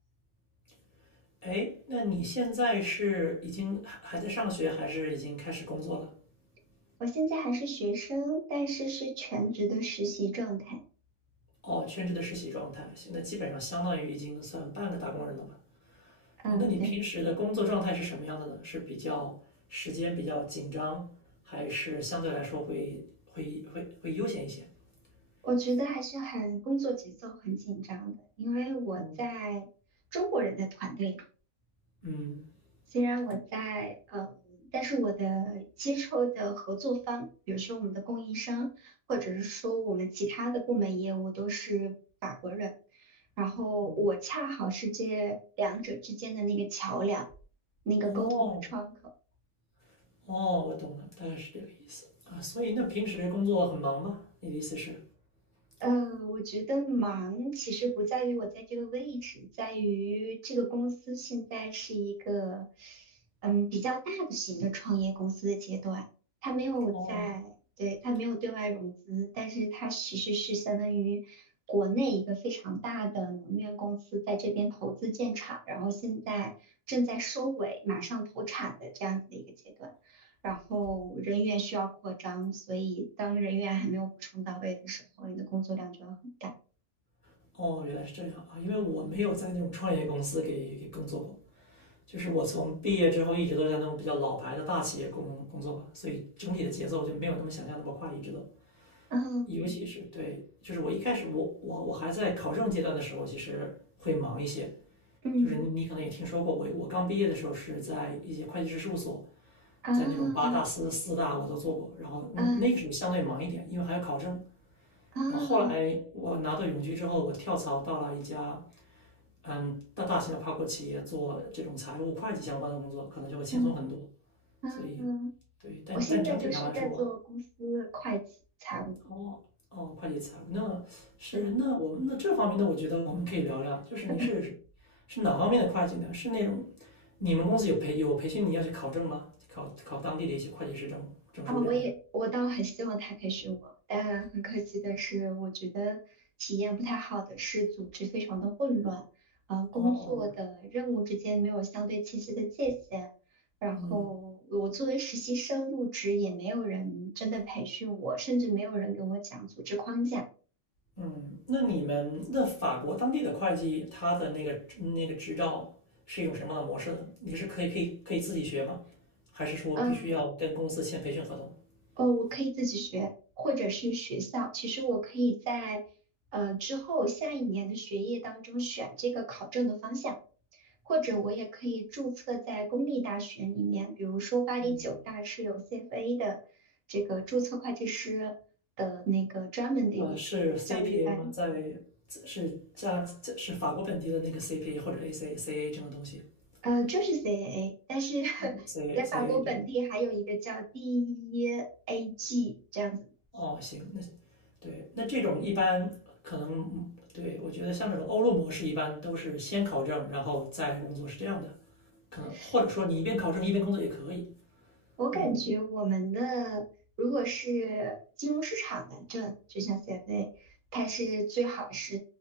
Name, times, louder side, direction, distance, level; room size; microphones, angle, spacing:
voice 1, 1.4-6.1 11.6-15.5 16.0-16.1 16.5-19.4 19.7-21.1 21.5-24.7 28.9-29.2 32.0-32.4 43.8-44.0 48.1-48.6 50.2-55.0 66.9-67.2 87.6-91.4 91.7-98.5 98.8-99.0 99.5-104.8 105.4-109.3 110.0-114.4 115.3-118.7 119.4-124.0 124.8-125.0 125.6-127.0 129.1-129.4 129.7-134.5 135.1-141.8 149.8-150.3 153.8-154.0 161.0-165.7 166.1-168.8 169.3-171.5 184.6-184.8 190.0-191.8 192.1-196.2 198.4-199.5 203.3-204.1 204.6-206.0 206.2-211.5 212.1-214.3 215.1-215.3, left 1 dB, 30° left, 1.2 m, -33 dB
voice 2, 7.0-10.8 16.4-16.9 25.4-29.7 30.1-31.2 32.9-42.0 42.2-47.3 47.9-48.9 55.8-63.2 63.4-66.0 66.4-67.5 67.8-79.4 79.8-86.5 99.1-99.9 105.2-105.6 109.8-110.6 112.4-112.7 115.1-115.7 123.5-123.8 124.6-125.3 125.9-128.2 128.6-129.0 131.3-131.4 134.1-134.3 141.5-146.0 146.4-149.0 149.5-153.1 153.6-160.2 169.8-170.2 172.0-173.1 173.4-175.8 176.3-180.2 180.6-186.4 186.9-188.3 188.8-191.3 196.6-198.7 198.9-203.0 212.3-212.5 215.0-216.6 217.0-222.0, right 3 dB, 90° right, 1.2 m, -32 dB
3.4 x 2.6 x 2.5 m
omnidirectional pair, 1.3 m